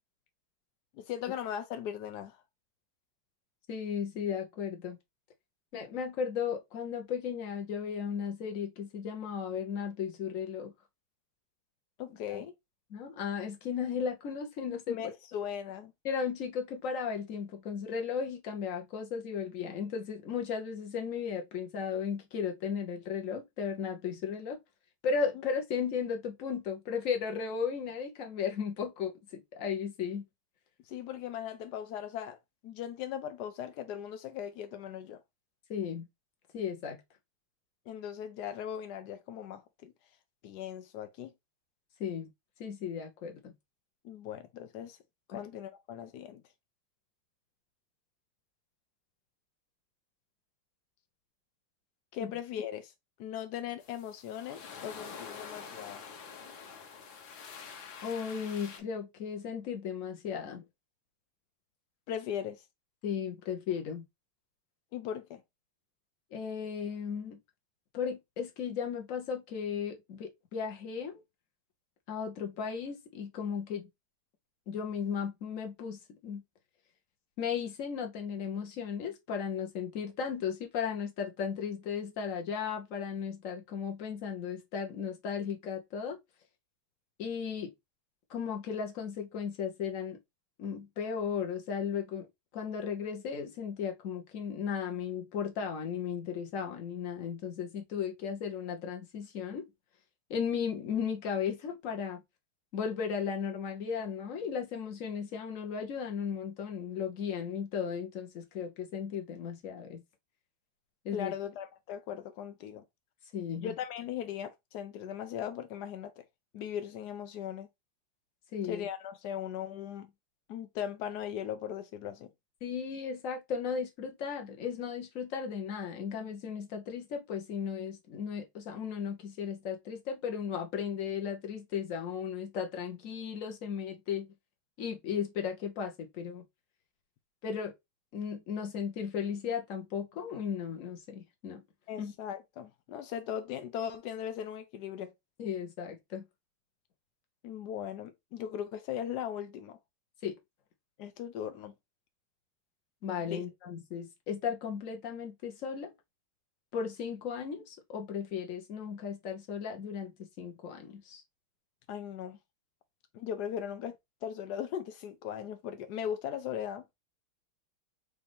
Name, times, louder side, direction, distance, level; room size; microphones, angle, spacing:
voice 1, 0.9-2.4 12.0-12.5 14.9-15.9 30.8-32.4 32.6-35.2 37.9-39.9 40.4-41.3 44.0-45.0 45.3-46.4 52.1-52.9 53.2-56.0 62.1-62.7 64.9-65.4 111.1-112.8 113.6-116.2 116.5-117.7 118.6-120.1 120.5-122.3 141.9-145.1 147.4-149.8 151.0-151.7 153.3-153.4 161.9-162.4 163.1-164.0 164.2-166.8, left 9 dB, 85° left, 0.9 m, -38 dB
voice 2, 3.7-5.0 5.7-10.7 12.3-12.4 12.9-15.0 16.0-24.6 25.0-30.2 35.7-36.1 36.5-37.0 42.0-42.3 42.6-43.5 45.3-45.4 52.2-52.3 58.0-60.6 63.0-64.0 66.3-67.4 67.9-71.2 72.1-73.9 74.7-76.4 77.4-86.2 87.2-87.7 88.3-90.2 90.6-92.3 92.5-99.7 100.3-102.2 102.7-110.0 111.0-111.3 113.3-113.7 118.5-118.9 122.6-134.3 134.8-136.4 137.4-137.7 138.1-141.6 142.0-142.1 145.4-146.2 150.2-150.4 153.0-155.9 156.7-160.1 160.4-161.2, left 7 dB, 50° left, 1.1 m, -35 dB
sound 1, 53.8-58.8, left 6 dB, 70° left, 1.7 m, -46 dB
5.1 x 2.7 x 3.3 m
omnidirectional pair, 2.3 m